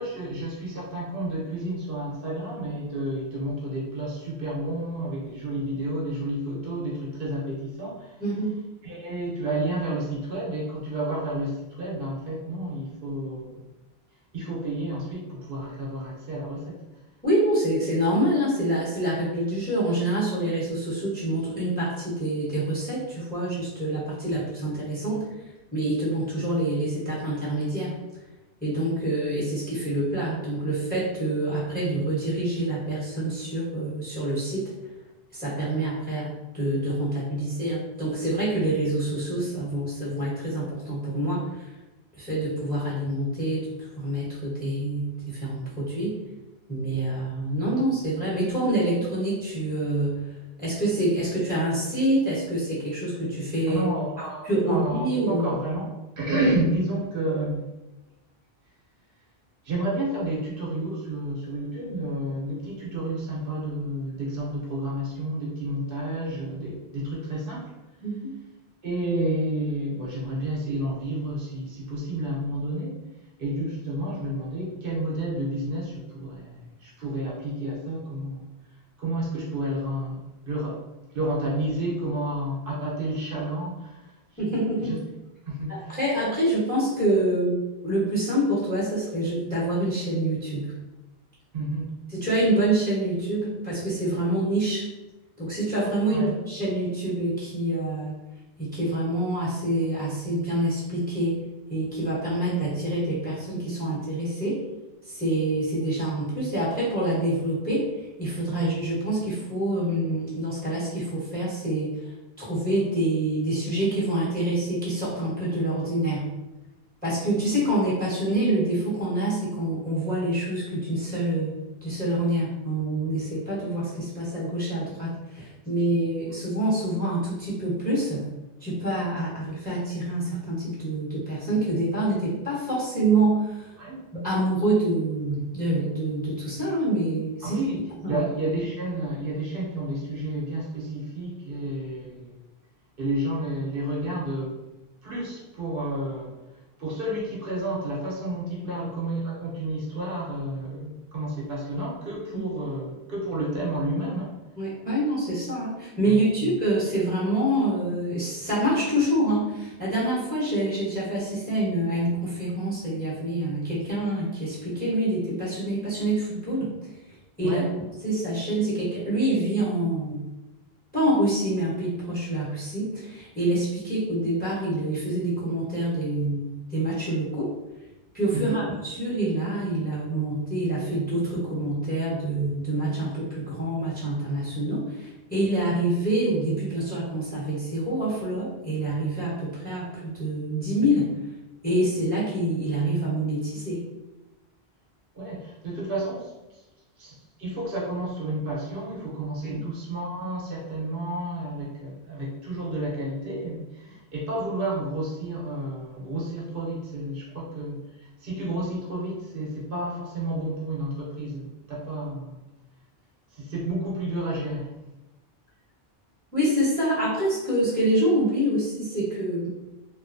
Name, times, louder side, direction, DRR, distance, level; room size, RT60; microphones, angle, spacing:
voice 1, 0.0-8.2 8.8-13.6 14.3-16.8 53.7-55.9 56.2-57.6 59.6-67.7 68.8-73.0 73.4-78.4 79.0-80.8 81.1-84.1 84.4-84.5 84.8-84.9 85.5-86.0 91.5-91.9 96.1-96.3 133.8-134.0 137.4-137.8 138.1-142.4 143.0-144.6 145.0-146.4 146.8-154.5 156.0-156.2 156.4-156.5 167.4-167.7 178.3-178.6 195.1-196.3 197.0-212.4 213.3-214.7, right 1 dB, 65° right, -4 dB, 0.9 m, -30 dB
voice 2, 8.2-8.5 17.2-25.2 25.7-27.9 28.6-34.7 35.3-41.7 42.2-46.1 46.7-50.3 50.6-53.9 54.4-55.5 68.0-68.3 84.4-84.9 85.7-90.7 92.1-94.8 95.4-98.1 98.6-101.4 101.7-104.6 105.1-112.1 112.4-116.3 117.0-128.3 128.6-133.7 134.1-137.6 138.0-138.2 148.6-148.7 154.6-166.7 167.4-167.6 168.0-170.2 170.9-177.5 178.1-191.1 191.6-193.8 199.4-199.6 216.3-219.5, right 1 dB, 10° left, -9 dB, 1.1 m, -26 dB
2.8 x 2.3 x 2.6 m, 1.0 s
omnidirectional pair, 1.1 m